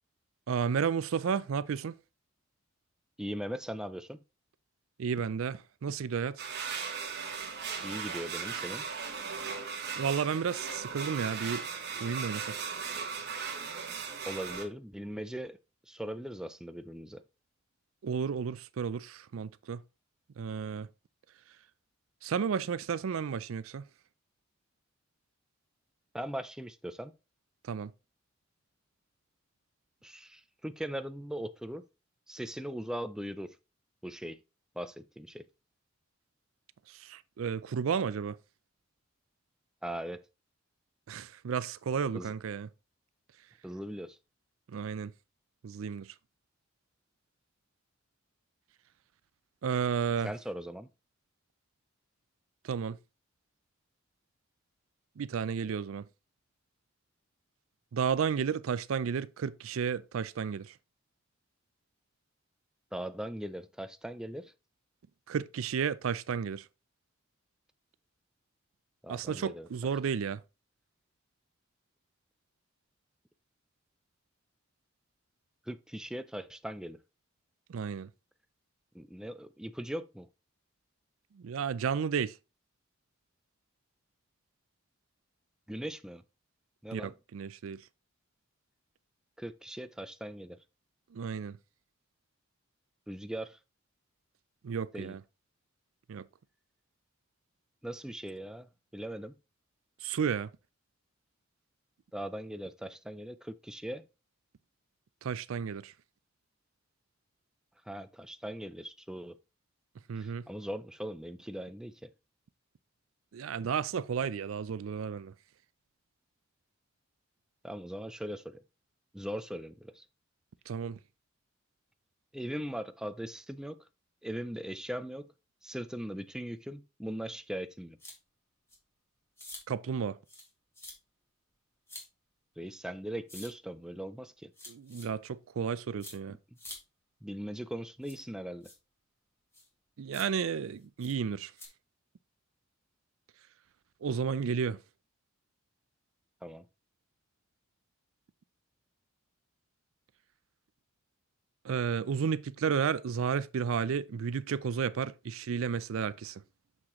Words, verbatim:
Aa, merhaba Mustafa, ne yapıyorsun? İyi Mehmet, sen ne yapıyorsun? İyi ben de. Nasıl gidiyor hayat? İyi gidiyor benim, senin. Vallahi ben biraz sıkıldım ya. Bir oyun mu oynasak? Olabilir. Bilmece sorabiliriz aslında birbirimize. Olur olur, süper olur. Mantıklı. Ee, Sen mi başlamak istersen ben mi başlayayım yoksa? Ben başlayayım istiyorsan. Tamam. Su kenarında oturur, sesini uzağa duyurur bu şey, bahsettiğim şey. S- e, kurbağa mı acaba? Ha evet, Biraz kolay oldu hızlı, kanka ya. hızlı biliyorsun. Aynen. Hızlıyımdır. Ee, Sen sor o zaman. tamam. Bir tane geliyor o zaman. Dağdan gelir, taştan gelir, kırk kişiye taştan gelir. Dağdan gelir, taştan gelir. Kırk kişiye taştan gelir. Aslında Dağdan çok gelir, zor taş. değil ya. kırk kişiye taştan gelir. Aynen. Ne, ipucu yok mu? Ya canlı değil. Güneş mi? Ne lan? Yok, güneş değil. kırk kişiye taştan gelir. Aynen. Rüzgar Yok değil. ya. Yok. Nasıl bir şey ya? Bilemedim. Su ya. Dağdan gelir, taştan gelir. kırk kişiye. Taştan gelir. Ha taştan gelir su. Hı hı. Ama zormuş oğlum. Benimkiyle aynı değil ki. Yani daha aslında kolaydı ya. Daha zorları var bende. Tamam o zaman şöyle sorayım. Zor soruyorum biraz. Tamam. Evim var, adresim yok. Evimde eşyam yok. Sırtımda bütün yüküm. Bundan şikayetim yok. Kaplumbağa. Reis sen direkt biliyorsun ama böyle olmaz ki. Ya çok kolay soruyorsun ya. Bilmece konusunda iyisin herhalde. Yani iyiyimdir. O zaman geliyor. Tamam. Ee, uzun iplikler örer, zarif bir hali, büyüdükçe koza yapar, işçiliğiyle mesleder herkesi.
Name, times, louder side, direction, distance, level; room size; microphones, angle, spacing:
voice 1, 0.5-2.0 5.0-6.5 10.0-11.6 12.0-12.5 18.0-19.8 20.4-20.9 22.2-23.8 27.6-27.9 36.9-38.4 41.1-42.7 44.7-45.1 45.6-46.1 49.6-50.3 52.6-53.0 55.2-56.0 57.9-60.7 65.3-66.7 69.1-70.4 77.7-78.1 81.3-82.4 86.9-87.8 91.1-91.6 94.6-95.2 96.1-96.3 100.0-100.5 105.2-105.9 110.1-110.4 113.3-115.3 120.7-121.0 129.7-130.2 134.7-136.4 140.0-141.5 144.0-144.8 151.6-156.4, right 6 dB, 90° right, 0.4 m, -32 dB
voice 2, 3.2-4.2 7.8-8.9 14.2-15.6 15.9-17.2 26.1-27.1 30.0-31.8 32.3-33.6 34.0-34.4 34.8-35.4 39.8-40.2 42.1-42.3 43.6-44.2 50.2-50.9 62.9-64.5 69.0-69.7 75.7-77.0 78.9-80.3 85.7-86.2 86.8-87.1 89.4-90.6 93.1-93.6 94.9-95.2 97.8-99.3 102.1-104.0 107.9-109.4 110.2-112.1 117.6-118.6 119.1-120.1 122.3-123.9 124.2-125.3 125.6-128.0 132.6-134.5 137.2-138.7 146.4-146.6, equal, 5° right, 0.3 m, -39 dB
sound 1, 6.4-14.6, right 5 dB, 55° right, 1.3 m, -37 dB
Telescope Open, 128.0-128.2 128.7-128.8 129.4-129.6 130.3-130.5 130.7-130.9 131.9-132.1 133.3-133.5 134.5-135.1 136.0-136.1 136.6-136.8 138.0-138.2 138.6-138.8 139.5-139.7 140.1-140.3 141.0-141.1 141.6-141.7, left 1 dB, 15° left, 2.0 m, -46 dB
6.6 x 6.0 x 3.0 m
head